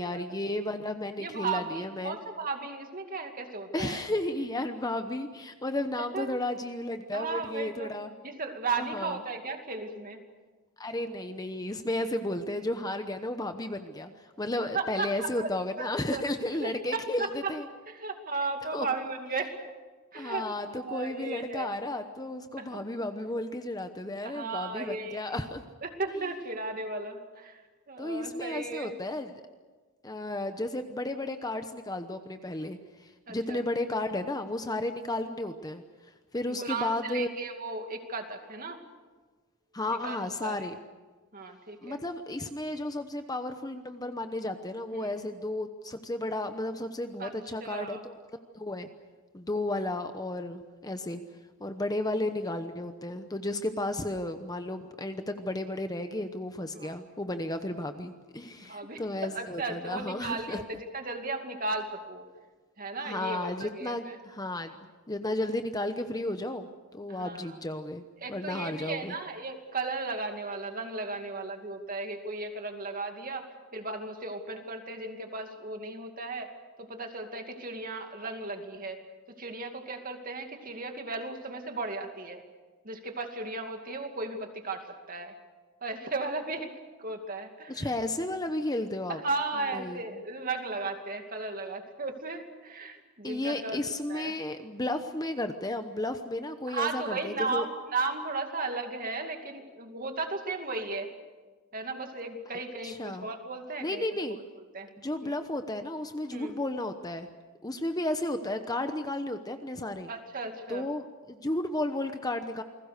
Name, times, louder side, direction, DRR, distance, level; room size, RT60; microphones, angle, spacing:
voice 1, 0.0-2.2 3.7-8.1 8.8-9.2 10.8-17.7 18.7-18.9 20.2-25.6 28.0-29.3 30.0-35.8 36.3-37.3 39.7-40.8 41.8-48.1 48.5-48.9 49.3-51.2 51.6-60.6 63.0-64.7 65.1-66.7 66.9-68.0 68.3-69.1 87.7-89.2 89.7-90.0 93.2-97.7 102.8-103.3 103.8-104.4 105.0-107.3 107.6-110.1 110.7-112.6, left 1 dB, 15° left, 8 dB, 0.9 m, -33 dB
voice 2, 1.2-4.0 6.1-6.3 7.1-7.9 8.2-10.2 14.7-15.5 15.8-16.2 16.6-17.5 17.9-19.5 20.1-21.8 22.6-22.8 24.2-25.4 25.8-27.6 27.9-28.9 33.3-33.6 36.5-38.8 39.9-40.2 40.4-40.6 41.3-42.0 44.9-45.1 47.2-47.3 47.6-48.0 56.7-56.9 58.6-59.0 59.3-62.2 62.8-64.1 67.1-67.6 68.2-76.5 76.8-79.0 79.4-82.4 82.8-85.3 85.8-86.7 87.0-87.9 89.1-93.8 94.1-94.3 96.7-101.1 101.7-104.0 104.7-104.9 105.2-105.3 106.3-106.6 110.1-110.9, right 3 dB, 40° right, 5 dB, 2.5 m, -35 dB
28.5 x 20.5 x 6.7 m, 1.3 s
head